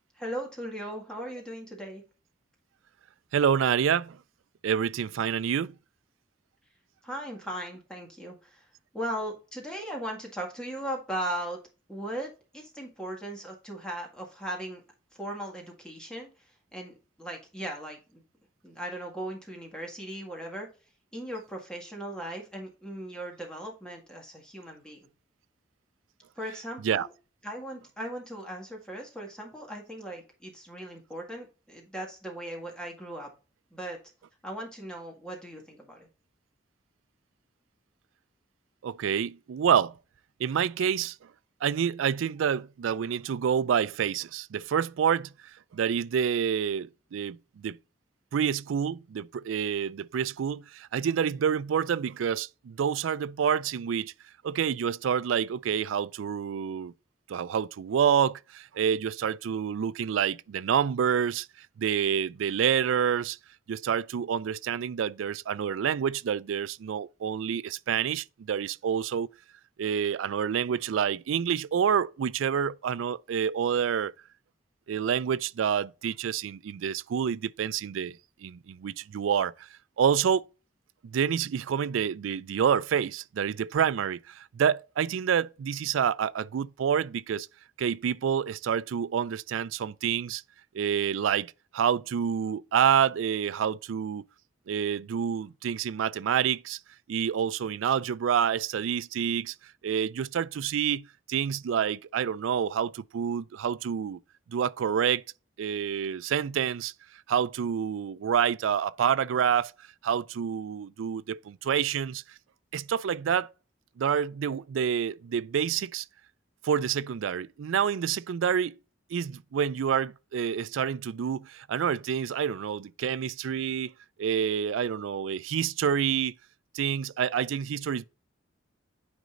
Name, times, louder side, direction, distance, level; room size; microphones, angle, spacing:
voice 1, 0.2-2.0 7.0-8.7 8.9-11.6 11.9-14.8 15.1-18.2 18.6-20.7 21.1-25.0 26.4-27.1 27.4-33.3 33.7-34.0 34.4-36.1, right 1 dB, 5° left, 1.8 m, -38 dB
voice 2, 3.3-4.2 4.6-5.7 26.8-27.1 38.8-39.9 40.4-41.2 41.6-45.3 45.7-47.4 47.6-47.8 48.3-54.1 54.4-56.9 57.3-61.5 61.8-63.4 63.7-69.3 69.8-74.1 74.9-79.7 80.0-80.5 81.0-87.5 87.8-90.4 90.7-94.2 94.7-96.8 97.1-99.5 99.8-104.2 104.5-105.2 105.6-106.9 107.3-109.7 110.0-112.2 112.7-113.5 114.0-116.0 116.6-118.8 119.1-123.9 124.2-126.3 126.7-128.0, right 8 dB, 90° right, 0.3 m, -28 dB
9.4 x 5.1 x 2.5 m
head